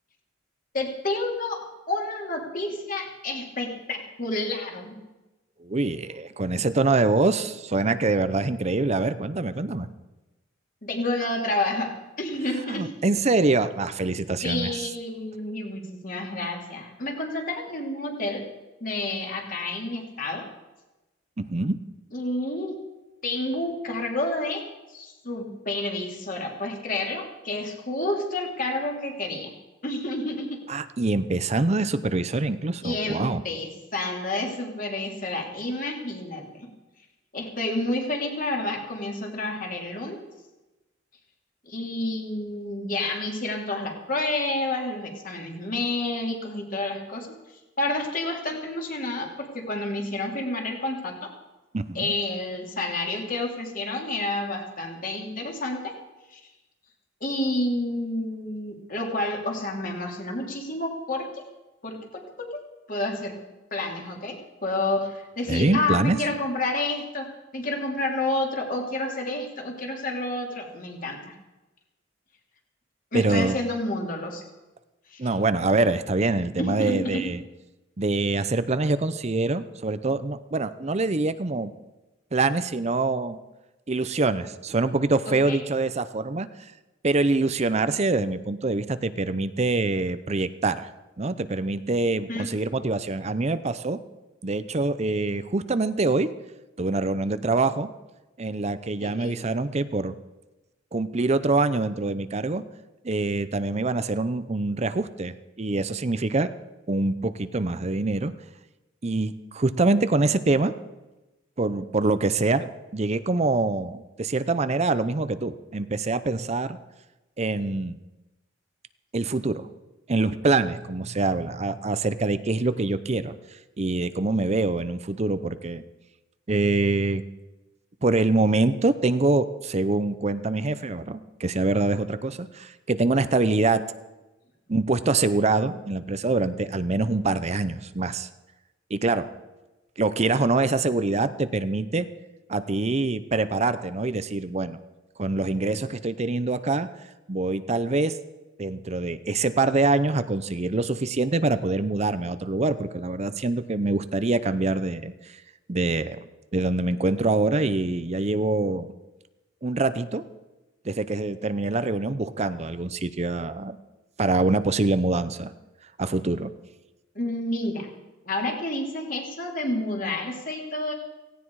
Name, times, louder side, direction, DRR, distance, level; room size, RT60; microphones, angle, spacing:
voice 1, 0.7-5.0 10.8-12.9 14.4-18.5 18.8-20.5 22.1-22.7 23.2-29.5 29.8-30.6 32.8-36.7 37.3-40.2 41.7-47.3 47.8-51.3 51.9-56.0 56.3-56.4 57.2-61.4 61.8-62.6 62.9-63.3 63.7-71.3 73.1-74.4 75.1-75.2 76.6-77.2 85.3-85.6 92.3-92.4 99.0-99.4 167.1-167.9 168.2-170.9, left 2 dB, 45° left, 1 dB, 3.1 m, -29 dB
voice 2, 5.6-9.9 12.7-14.8 21.4-21.8 30.7-33.4 51.7-52.1 65.5-66.2 73.1-73.6 75.2-77.4 78.0-81.7 82.3-83.4 83.9-86.5 87.0-90.9 91.2-94.0 94.4-96.3 96.8-97.9 98.4-100.1 100.9-102.6 103.0-106.5 106.9-108.3 109.0-110.7 111.6-112.7 112.9-116.8 117.4-118.0 119.1-119.7 120.1-123.3 123.8-125.8 126.5-127.2 128.0-133.8 134.7-138.3 138.9-139.3 140.0-142.1 142.5-144.8 145.2-146.9 147.3-148.2 148.6-155.1 155.7-156.2 156.5-158.9 159.6-160.2 160.8-163.8 164.2-165.5 166.0-166.5, right 3 dB, 35° right, 13 dB, 0.6 m, -25 dB
17.0 x 17.0 x 4.8 m, 1.1 s
head